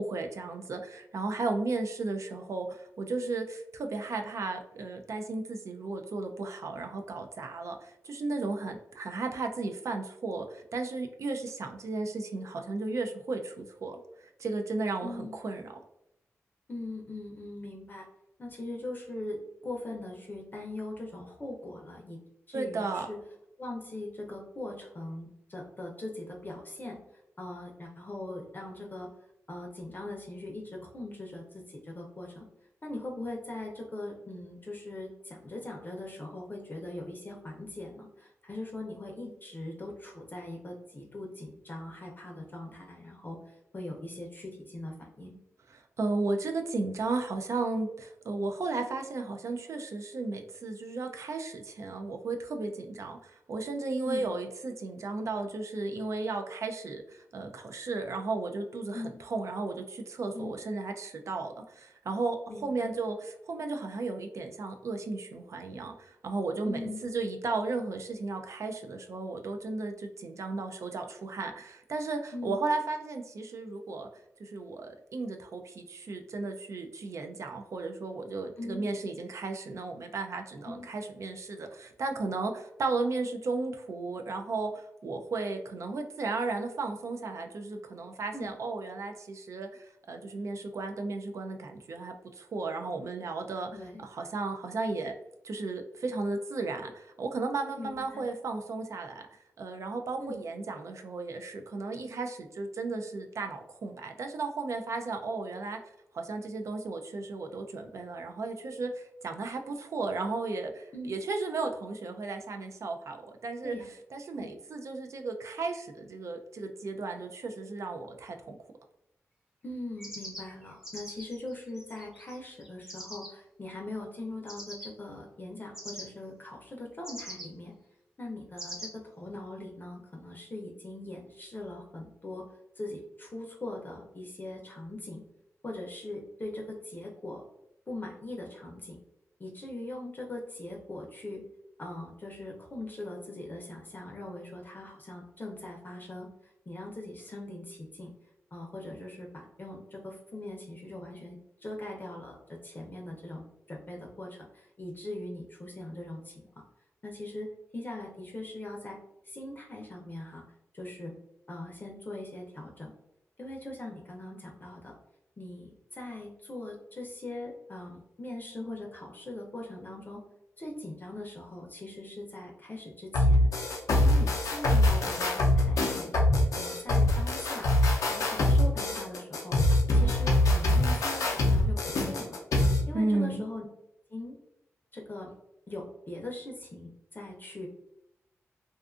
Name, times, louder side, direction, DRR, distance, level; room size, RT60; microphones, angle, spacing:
voice 1, 0.0-15.6 22.5-23.1 45.7-62.4 62.6-74.1 74.4-93.7 94.1-95.1 95.4-99.2 99.6-105.8 106.1-113.8 114.1-118.6 182.9-183.4, right 3 dB, 65° right, 5 dB, 0.3 m, -34 dB
voice 2, 15.0-15.3 16.7-18.1 18.4-19.4 19.6-22.2 22.5-23.2 23.6-27.0 27.4-29.1 29.5-32.4 32.8-45.3 54.0-54.3 58.9-59.1 60.3-60.5 62.5-63.0 66.6-67.1 72.3-72.6 78.6-78.9 80.7-80.8 88.3-88.5 93.7-94.0 97.8-98.3 100.2-100.4 110.9-111.2 113.6-113.9 114.3-114.5 119.6-127.7 128.2-132.4 132.8-135.2 135.6-137.4 137.9-139.0 139.4-141.4 141.8-146.3 146.7-148.1 148.5-156.5 157.0-157.5 157.7-159.0 159.2-160.4 160.7-161.1 161.5-162.9 163.4-164.9 165.4-170.2 170.6-173.5 174.0-176.2 176.6-177.7 178.1-179.6 179.9-182.4 182.9-183.6 184.1-184.4 184.9-185.3 185.7-187.7, left 2 dB, 35° left, 0 dB, 0.5 m, -41 dB
sound 1, 120.0-123.3 124.5-124.9 125.7-126.1 127.0-127.5 128.6-128.9, equal, 10° right, 0.7 m, -42 dB
sound 2, 173.1-182.8, left 1 dB, 85° left, 0.4 m, -24 dB
2.5 x 2.3 x 2.3 m, 0.80 s
cardioid pair, 60°, 6 cm